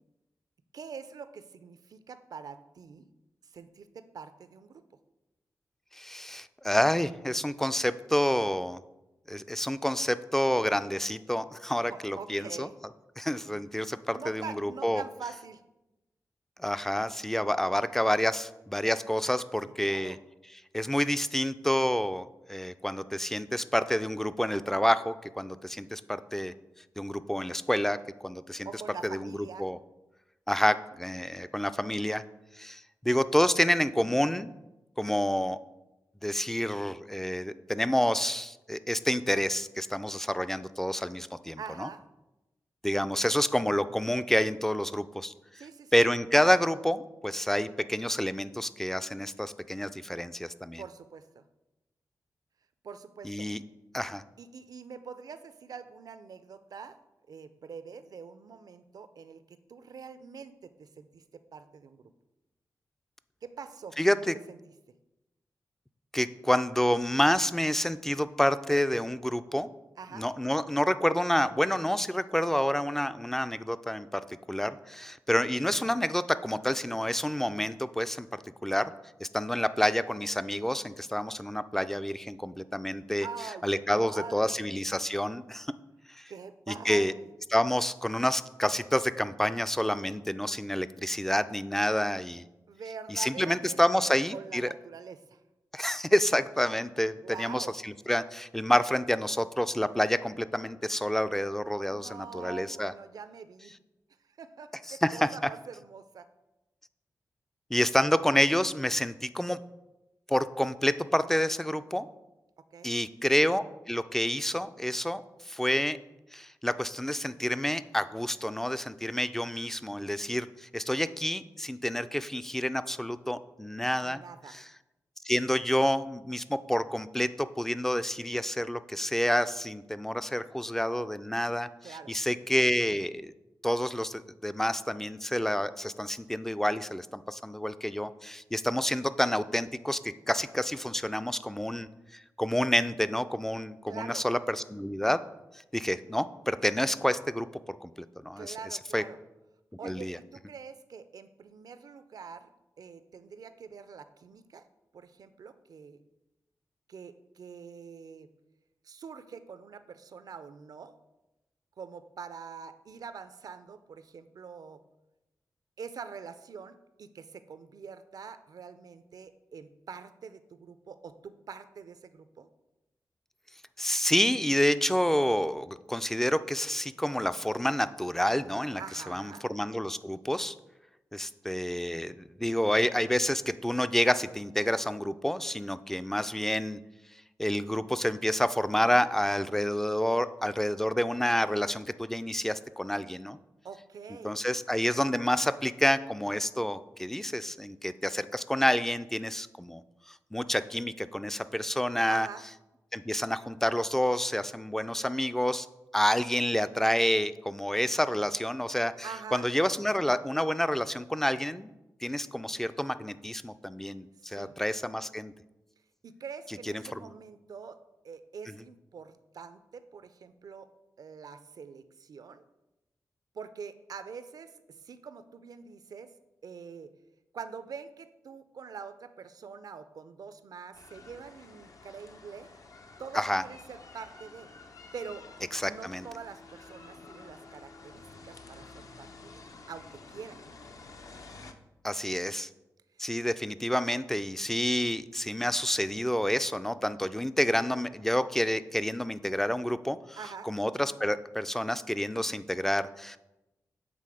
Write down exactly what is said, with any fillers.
¿Qué es lo que significa para ti sentirte parte de un grupo? Ay, es un concepto es es un concepto grandecito, ahora que O lo pienso, okey. sentirse parte No de un tan no tan grupo. fácil. Ajá, sí, aba abarca varias varias cosas, Claro. porque es muy distinto, eh, cuando te sientes parte de un grupo en el trabajo, que cuando te sientes parte de un grupo en la escuela, que cuando te O sientes con la parte de un familia. grupo ajá, eh, con la familia. Digo, todos tienen en común como decir, eh, tenemos e este interés que estamos desarrollando todos al mismo tiempo, ¿no? Ajá. Digamos, eso es como lo común que hay en todos los grupos, Sí, sí, pero sí. en cada grupo, pues, hay pequeños elementos que hacen estas pequeñas diferencias Por también. supuesto. Por supuesto. Y ajá. ¿Y y y me podrías decir alguna anécdota, eh, breve de un momento en el que tú realmente te sentiste parte de un grupo? ¿Qué pasó? ¿Cómo te Fíjate sentiste? que cuando más me he sentido parte de un grupo, no Ajá. no no recuerdo una bueno, no, sí recuerdo ahora una una anécdota en particular, pero y no es una anécdota como tal, sino es un momento, pues, en particular, estando en la playa con mis amigos, en que estábamos en una playa virgen completamente Ay, qué alejados de toda padre. civilización, Qué y que padre. estábamos con unas casitas de campaña solamente, ¿no? Sin electricidad ni nada, y y simplemente estábamos Verdaderamente ahí, con la tira naturaleza. exactamente, teníamos así Guau. el fra el mar frente a nosotros, la playa completamente sola alrededor, rodeados de No, naturaleza. bueno, ya me vi. Qué cosa más hermosa. Y estando con ellos, me sentí como por completo parte de ese grupo, Okey. y creo lo que hizo eso fue la cuestión de sentirme a gusto, ¿no? De sentirme yo mismo, el decir: "Estoy aquí sin tener que fingir en absoluto nada, Nada. siendo yo mismo por completo, pudiendo decir y hacer lo que sea sin temor a ser juzgado de nada". Y Claro. sé que todos los de demás también se la se están sintiendo igual y se la están pasando igual que yo, y estamos siendo tan auténticos que casi, casi funcionamos como un como un ente, ¿no? Como un como una Claro. sola personalidad. Dije: "No, pertenezco a este grupo por completo", ¿no? Ese ese Claro, claro. fue como el Oye, ¿y día. tú Ujú. crees que en primer lugar, eh, tendría que ver la química, por ejemplo, que que que surge con una persona o no, como para ir avanzando, por ejemplo, esa relación y que se convierta realmente en parte de tu grupo o tú parte de ese grupo? Sí, y de hecho, considero que es así como la forma natural, ¿no? En la que se van Ajá. formando los grupos. Este, digo, hay hay veces que tú no llegas y te integras a un grupo, sino que más bien el grupo se empieza a formar a alrededor alrededor de una relación que tú ya iniciaste con alguien, ¿no? Okey. Entonces, ahí es donde más aplica como esto que dices, en que te acercas con alguien, tienes como mucha química con esa persona, Ajá. empiezan a juntar los dos, se hacen buenos amigos, a alguien le atrae como esa relación, o sea, cuando Ajá. llevas una rela una buena relación con alguien, tienes como cierto magnetismo también, o sea, Sí. atraes a más gente ¿Y crees que que en quieren ese form momento, eh, es Ujú. importante, por ejemplo, la selección? Porque a veces, sí, como tú bien dices, eh, cuando ven que tú con la otra persona o con dos más se llevan increíble, todos quieren Ajá. ser parte de, pero no Exactamente. todas las personas tienen las características para ser parte de, aunque quieran. Así es. Sí, definitivamente. Y sí sí me ha sucedido eso, ¿no? Tanto yo integrándome yo quiere queriéndome integrar a un grupo, Ajá. como otras per personas queriéndose integrar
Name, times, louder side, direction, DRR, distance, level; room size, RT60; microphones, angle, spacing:
voice 1, 0.7-3.1 3.4-4.8 11.9-12.7 13.8-15.6 19.8-20.2 28.6-29.7 41.6-42.0 45.6-46.1 50.8-51.4 52.8-53.5 54.4-57.0 57.3-62.1 63.4-64.6 70.0-70.3 83.2-83.6 84.0-84.7 86.3-87.3 92.7-95.4 97.2-97.8 101.8-103.7 104.4-106.3 112.6-112.9 124.0-124.6 131.8-132.2 143.9-144.3 148.4-149.2 149.8-152.5 152.8-154.6 154.9-156.0 156.9-158.3 158.8-160.9 161.8-164.8 165.8-172.5 178.8-179.4 193.6-194.4 202.1-202.4 209.0-209.5 214.3-214.6 216.0-217.8 218.0-220.7 221.0-222.4 223.3-226.1 226.4-226.9 227.3-232.5 233.0-234.5 234.9-235.3 235.6-239.4 239.7-240.4 242.9-243.1 250.2-250.5, right 6 dB, 70° right, 12 dB, 0.5 m, -44 dB
voice 2, 5.9-8.8 9.3-12.7 13.2-15.0 16.6-20.2 20.7-26.5 27.0-28.0 28.2-28.7 29.0-29.3 29.6-29.8 30.5-32.2 32.6-34.5 35.0-35.6 36.2-41.9 42.8-45.3 45.9-50.8 53.2-53.6 53.9-54.2 64.0-64.3 66.1-69.7 70.1-74.2 74.5-78.3 78.6-78.9 79.2-83.3 83.6-85.7 86.2-86.3 86.8-87.1 87.5-92.4 93.1-94.7 95.7-102.9 105.0-105.3 107.7-109.6 110.3-112.1 112.8-115.2 115.5-116.0 116.3-124.2 124.5-124.6 125.2-133.3 133.6-141.9 142.1-145.2 145.7-147.5 147.8-148.6 148.9-149.0 149.8-150.2 173.8-178.8 179.1-180.5 181.1-186.8 187.4-193.4 194.2-199.8 200.1-202.3 202.9-205.7 205.9-211.7 212.0-215.3 216.7-216.8 233.1-233.4 235.5-236.1 241.8-242.5 243.0-250.2 250.4-253.2, equal, 5° left, 13 dB, 0.3 m, -28 dB
sound 1, 230.7-241.5, left 3 dB, 60° left, 0.6 m, -50 dB
7.6 x 3.6 x 4.8 m, 0.97 s
cardioid pair, 60°, 7 cm